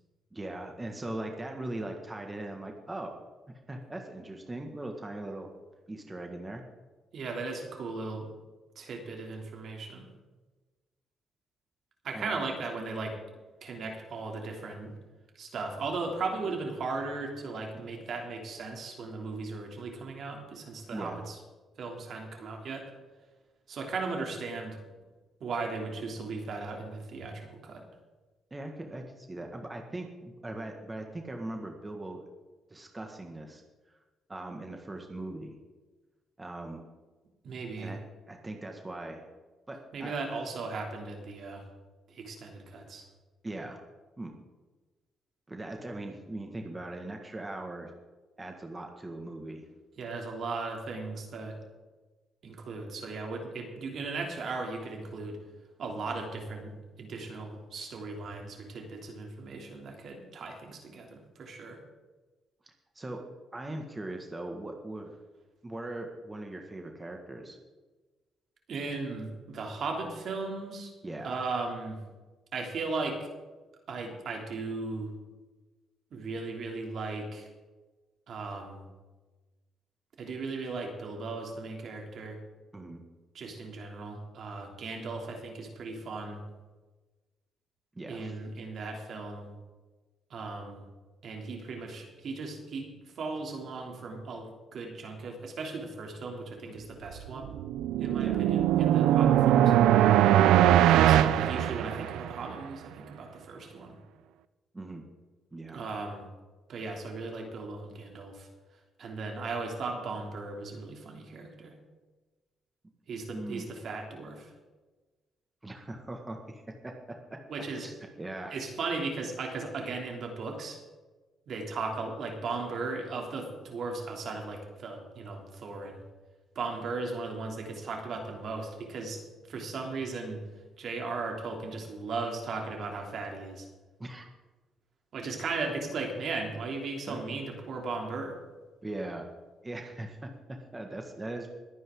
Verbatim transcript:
Yeah. And so like that really like tied in. I'm like, oh, that's interesting. Little tiny little Easter egg in there. Yeah, that is a cool little tidbit of information. I kind of like Um, that when they like connect all the different stuff. Although it probably would have been harder to like make that make sense when the movie's originally coming out, since the yeah. Hobbits films hadn't come out yet. So I kind of understand why they would choose to leave that out in the theatrical cut. Yeah, I could I could see that. But I think but but I think I remember Bilbo discussing this um in the first movie. Um and I, Maybe, I think that's why but maybe I that also happened in the uh, the extended cuts. yeah. Hmm. But that I mean when you think about it, an extra hour adds a lot to a movie. Yeah, there's a lot of things that include. So yeah, what if you in an extra hour you could include a lot of different additional storylines or tidbits of information that could tie things together for sure. So I am curious though, what were what are one of your favorite characters? In the Hobbit films, Yeah. um, I feel like I I do really really like um I do really really like Bilbo as the main character Mhm. just in general. Uh, Gandalf I think is pretty fun Yeah. in in that film. Um, and he pretty much he just he follows along from a good chunk of, especially the first film, which I think is the best one in my Yeah. opinion in the Hobbit films. Because usually when I think about the Hobbit movies, I think about the first one. Mhm. Yeah. Um, but yeah, so I really like Bilbo and Gandalf, and then I always thought Bombur was a really funny character. He's the he's the Mm. fat dwarf, Oh, yeah. which is Yeah. it's funny because because again in the books they talk a- like Bombur of the dwarves outside of like the you know Thorin. Bombur is one of the ones that gets talked about the most because for some reason J R R. Tolkien just loves talking about how fat he is, which is kind of it's like man, why are you being so mean to poor Bombur? Yeah. Yeah. That's that is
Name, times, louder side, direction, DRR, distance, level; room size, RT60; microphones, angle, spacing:
voice 1, 0.3-3.2 3.7-5.5 5.9-6.6 12.1-12.5 20.9-21.2 28.5-32.2 32.7-33.6 33.9-34.0 34.3-35.6 36.4-36.9 37.8-38.0 38.3-39.3 39.7-40.1 43.4-43.8 44.2-44.3 45.5-47.9 48.4-49.7 62.6-63.2 63.5-65.2 65.6-67.6 71.0-71.5 82.7-83.0 88.0-88.3 98.2-98.4 104.7-105.0 105.5-105.8 113.3-113.6 115.6-117.4 117.8-118.5 134.0-134.3 137.1-137.2 138.8-139.3 139.6-141.5, right 2 dB, 20° right, 3 dB, 1.8 m, -40 dB
voice 2, 7.1-8.3 8.8-10.1 12.0-13.2 13.6-14.9 15.4-21.4 21.8-22.8 23.7-24.8 25.4-27.8 37.4-37.9 39.9-41.6 42.1-43.1 50.0-51.6 52.4-55.4 55.8-56.7 57.0-61.8 68.7-70.9 71.2-72.0 72.5-73.3 73.9-75.1 76.1-77.5 78.3-78.9 80.2-82.4 83.3-86.4 88.1-89.5 90.3-90.8 91.2-97.5 98.0-99.7 100.8-104.0 105.7-106.3 106.7-108.5 109.0-111.7 113.1-114.5 117.5-117.9 118.5-120.8 121.5-126.0 126.5-129.2 129.5-130.4 130.8-133.7 135.1-138.4, right 3 dB, 60° right, 2 dB, 3.0 m, -37 dB
sound 1, 97.3-102.4, right 12 dB, 90° right, 0.5 m, -22 dB
22.0 x 9.4 x 3.8 m, 1.2 s
cardioid pair, 90°, 0 cm